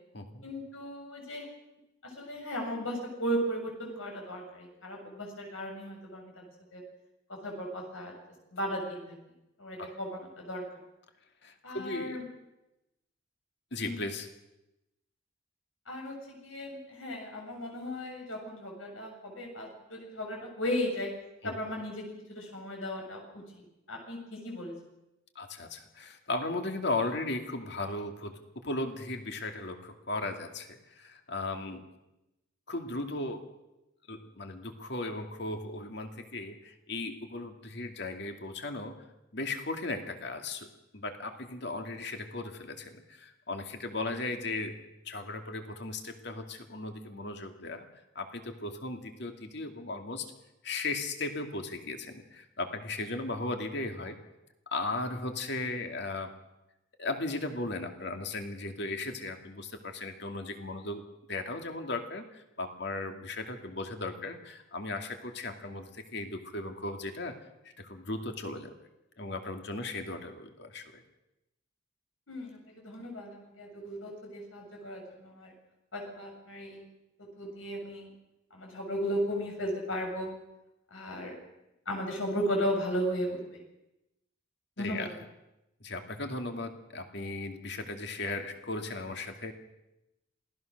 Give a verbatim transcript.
হু, হু। কিন্তু ওই যে আসলে হ্যাঁ, আমার অভ্যাসটা পরি পরিবর্তন করাটা দরকারি। খারাপ অভ্যাসটার কারণেই হয়তোবা আমি তাদের সাথে কথার পর কথা জাস্ট বাড়াতেই থাকি। আমার এটা কমানোটা দরকার। খুবই আর জি, প্লিজ। আর হচ্ছে গিয়ে হ্যাঁ, আমার মনে হয় যখন ঝগড়াটা হবে বা যদি ঝগড়াটা হয়েই যায়, হুম। তারপর আমার নিজেকে কিছুটা সময় দেওয়াটা উচিত। আপনি ঠিকই বলেছেন। আচ্ছা, আচ্ছা। তো আপনার মধ্যে কিন্তু অলরেডি খুব ভালো উপজ উপলব্ধির বিষয়টা লক্ষ্য করা যাচ্ছে। আম খুব দ্রুত উ মানে দুঃখ এবং ক্ষোভ, অভিমান থেকে এই উপলব্ধির জায়গায় পৌঁছানো বেশ কঠিন একটা কাজ। বাট আপনি কিন্তু অলরেডি সেটা করে ফেলেছেন। অনেক ক্ষেত্রে বলা যায় যে ঝগড়ার পরে প্রথম স্টেপটা হচ্ছে অন্যদিকে মনোযোগ দেয়া। আপনি তো প্রথম, দ্বিতীয়, তৃতীয় এবং অলমোস্ট শেষ স্টেপেও পৌঁছে গিয়েছেন। তো আপনাকে সেজন্য বাহবা দিতেই হয়। আর হচ্ছে আ আপনি যেটা বললেন, আপনার আন্ডারস্ট্যান্ডিং যেহেতু এসেছে, আপনি বুঝতে পারছেন একটু অন্যদিকে মনোযোগ দেয়াটাও যেমন দরকার, বা আপনার বিষয়টাও একটু বোঝা দরকার। আমি আশা করছি আপনার মধ্যে থেকে এই দুঃখ এবং ক্ষোভ যেটা, সেটা খুব দ্রুত চলে যাবে। এবং আপনার জন্য সেই দোয়াটা রইল আসলে। হুম, আপনাকে ধন্যবাদ আমাকে এতগুলো তথ্য দিয়ে সাহায্য করার জন্য। আর হয়তোবা আপনার এই তথ্য দিয়ে আমি আমার ঝগড়াগুলো কমিয়ে ফেলতে পারবো। আর আমাদের সম্পর্কটাও ভালো হয়ে উঠবে। জি, আ ধন্যবাদ আপনাকে। জি, আপনাকেও ধন্যবাদ। আপনি বিষয়টা যে শেয়ার করেছেন আমার সাথে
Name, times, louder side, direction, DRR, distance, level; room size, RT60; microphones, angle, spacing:
voice 1, 0.4-1.5 2.0-6.4 6.7-6.8 7.3-8.1 8.5-9.2 9.6-10.6 11.6-12.2 13.8-13.9 15.9-21.1 21.4-22.0 22.3-23.6 23.9-24.7 72.3-75.5 75.9-76.8 77.2-78.1 78.5-80.3 80.9-81.3 81.9-83.6 84.8-85.0, equal, 90° left, 1 dB, 7.5 m, -36 dB
voice 2, 11.4-12.2 13.7-14.3 21.4-21.6 25.4-31.8 32.7-33.4 34.1-39.0 39.3-40.7 40.9-44.8 45.0-47.9 48.1-50.3 50.6-54.2 54.7-56.3 57.0-61.0 61.3-67.4 67.6-68.7 69.2-71.0 84.8-85.1 85.8-89.5, left 2 dB, 60° left, 5 dB, 2.4 m, -36 dB
27.5 x 18.0 x 6.6 m, 0.93 s
head